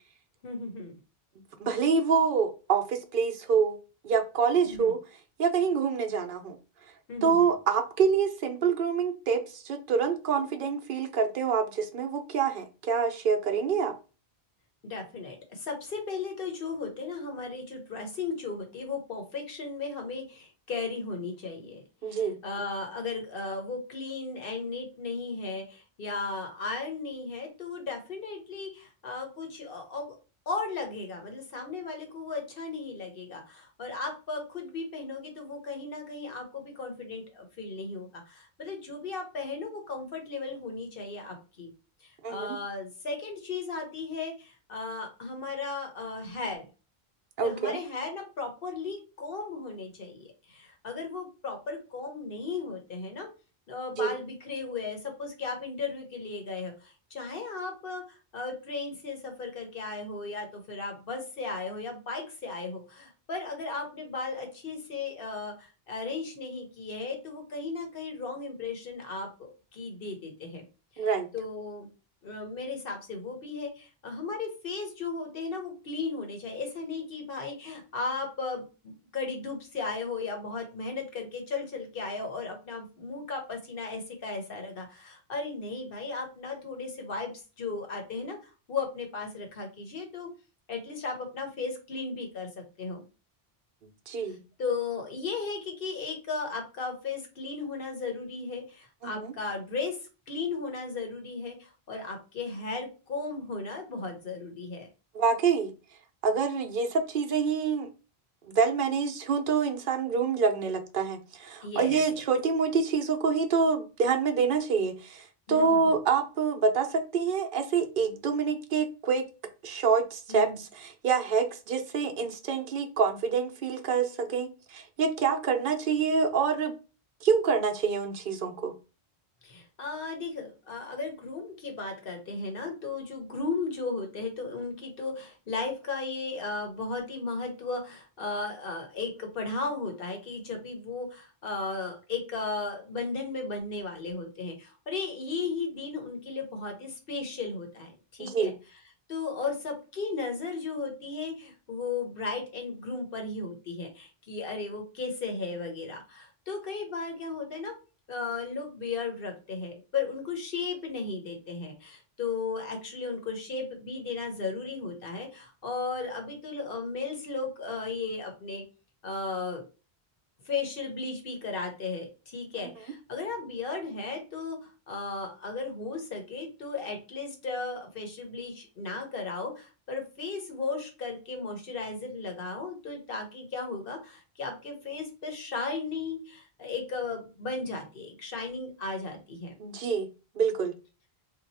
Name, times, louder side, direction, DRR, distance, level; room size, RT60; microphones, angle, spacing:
voice 1, 0.4-1.0 4.6-4.9 7.1-7.4 14.9-30.1 30.5-41.7 42.0-46.7 47.4-53.3 53.7-70.6 70.9-71.1 71.3-71.9 72.2-88.4 88.7-90.3 90.7-93.0 94.3-100.0 100.3-104.9 111.6-112.0 115.5-115.8 120.3-120.6 129.4-148.5 149.1-157.7 158.1-168.6 169.0-169.6 170.4-174.6 174.9-189.5, left 4 dB, 65° left, 3 dB, 1.1 m, -35 dB
voice 2, 1.6-3.7 4.0-5.0 5.4-6.6 7.2-13.9 22.0-22.4 42.2-42.6 47.4-47.8 54.0-54.1 71.0-71.3 94.1-94.4 99.0-99.3 105.1-105.7 106.2-107.9 108.5-119.2 119.6-126.7 127.2-128.7 148.2-148.5 189.6-190.1 190.4-190.7, right 5 dB, 60° right, 6 dB, 0.7 m, -26 dB
2.8 x 2.2 x 4.1 m, 0.32 s
omnidirectional pair, 1.0 m